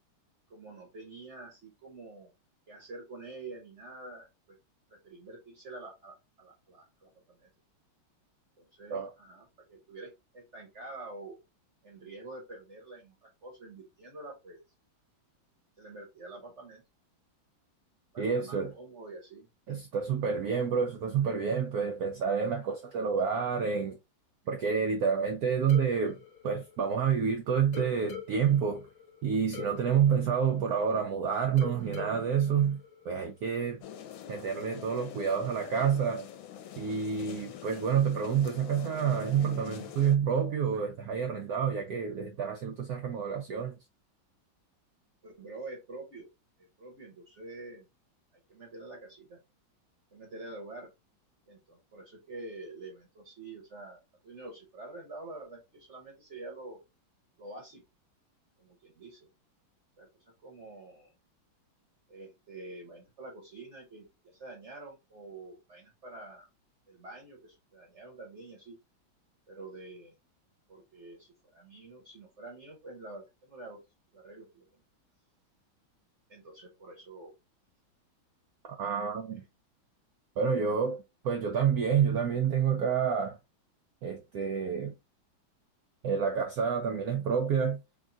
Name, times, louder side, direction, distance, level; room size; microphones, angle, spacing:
voice 1, 0.5-2.3 2.7-4.6 4.9-7.5 8.6-11.4 11.8-14.6 15.8-16.8 18.1-19.5 45.2-46.3 46.8-47.9 48.3-49.4 50.1-50.9 51.5-54.0 54.2-56.8 57.4-57.8 58.6-59.3 60.0-61.1 62.1-66.5 66.9-68.8 69.5-70.1 70.7-73.8 74.1-74.8 76.3-77.3 79.3-79.4, right 2 dB, 55° right, 0.8 m, -47 dB
voice 2, 18.2-18.7 19.7-24.0 24.5-26.2 26.4-28.9 29.2-33.8 34.3-36.3 36.8-43.7 78.8-79.4 80.4-83.4 84.0-84.9 86.0-87.8, right 7 dB, 90° right, 0.8 m, -28 dB
sound 1, 25.7-27.3 27.7-31.1 31.6-33.5, left 8 dB, 60° left, 1.0 m, -46 dB
sound 2, 33.8-40.2, left 10 dB, 75° left, 1.3 m, -45 dB
3.5 x 2.4 x 3.7 m
omnidirectional pair, 2.2 m